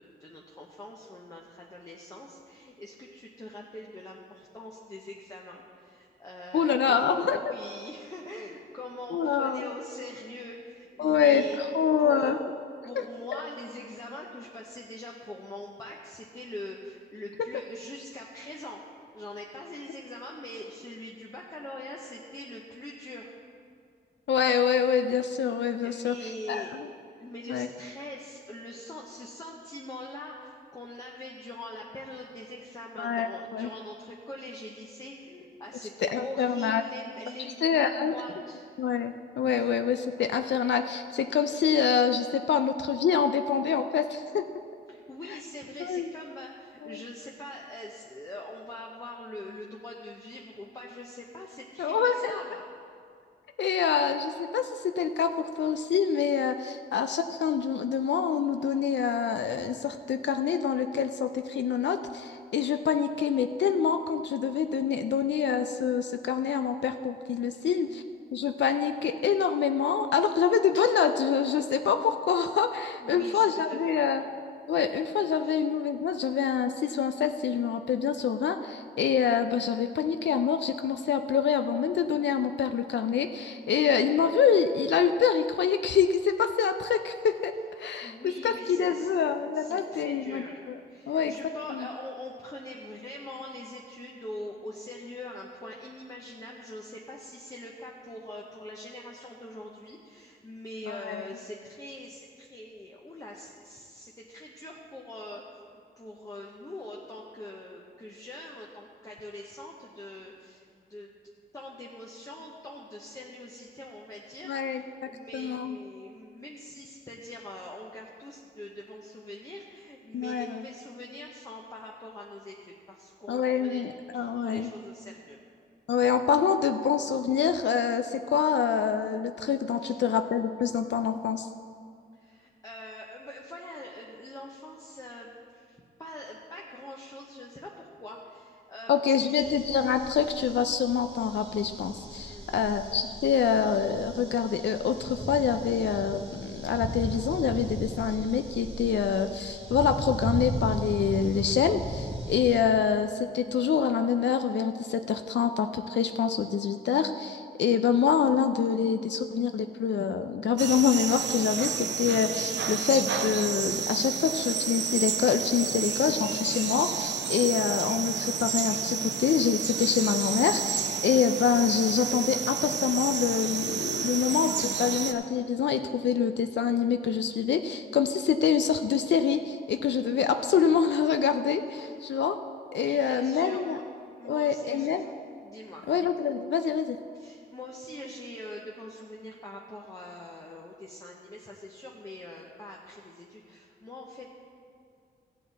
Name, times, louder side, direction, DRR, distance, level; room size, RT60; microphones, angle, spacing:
voice 1, 0.0-11.6 12.0-12.3 12.8-18.8 19.1-23.3 25.8-26.8 27.2-38.7 39.6-39.7 44.9-52.9 58.6-58.8 67.5-67.7 73.0-74.3 75.4-75.5 88.0-89.1 89.5-90.6 90.9-105.6 106.0-111.1 111.5-123.8 124.1-125.4 129.8-130.0 132.1-139.5 142.3-142.7 181.8-182.0 182.8-185.1 185.4-185.8 187.1-194.3, left 1 dB, 20° left, -2 dB, 0.8 m, -43 dB
voice 2, 6.5-7.5 9.1-9.7 11.0-12.4 24.3-26.1 26.5-26.9 27.5-27.7 33.0-33.7 36.0-36.8 37.6-38.1 38.8-44.5 45.8-46.1 46.8-47.0 51.8-52.3 53.6-68.0 68.3-74.2 74.7-88.1 88.4-90.4 91.1-91.3 91.7-91.9 100.9-101.3 114.5-114.8 115.3-115.8 120.1-120.6 123.3-124.7 125.9-131.5 138.9-182.4 182.7-183.8 184.2-185.0 185.9-187.0, left 7 dB, 90° left, 8 dB, 0.4 m, -26 dB
sound 1, 139.4-152.6, right 1 dB, 30° right, 1.5 m, -37 dB
sound 2, 160.6-175.1, right 7 dB, 85° right, 0.7 m, -31 dB
15.0 x 8.5 x 4.0 m, 2.3 s
wide cardioid pair, 165°, 18 cm